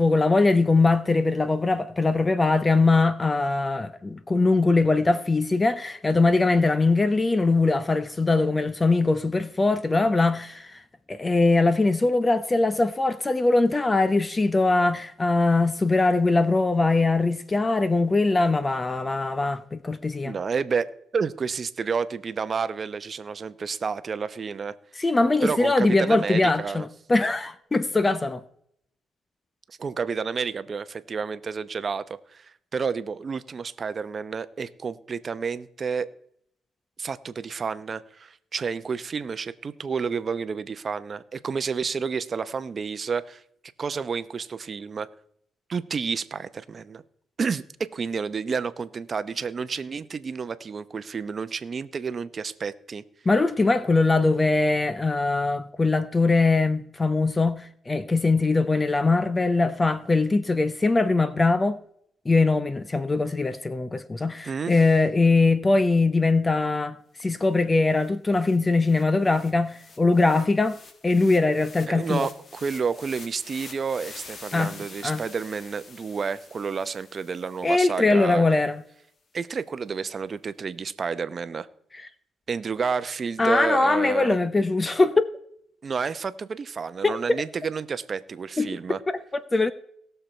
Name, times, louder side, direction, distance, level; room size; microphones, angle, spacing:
voice 1, 0.0-10.8 11.1-20.3 25.0-28.4 53.3-61.8 62.2-66.9 67.2-70.8 71.0-72.3 74.5-74.7 75.0-75.2 77.6-78.8 83.4-85.3 87.0-87.4 88.6-88.7 89.1-89.2 89.5-89.7, left 3 dB, 20° left, 0.8 m, -22 dB
voice 2, 20.2-24.7 25.4-26.9 29.7-36.1 37.0-43.4 43.8-45.1 45.7-47.0 47.4-53.0 64.4-64.8 71.9-78.4 79.3-81.7 82.5-84.4 85.8-89.0, right 5 dB, 40° right, 0.8 m, -30 dB
sound 1, 67.6-67.7 67.9-78.3, left 4 dB, 45° left, 1.7 m, -47 dB
18.5 x 6.8 x 4.4 m
cardioid pair, 90°, 0 cm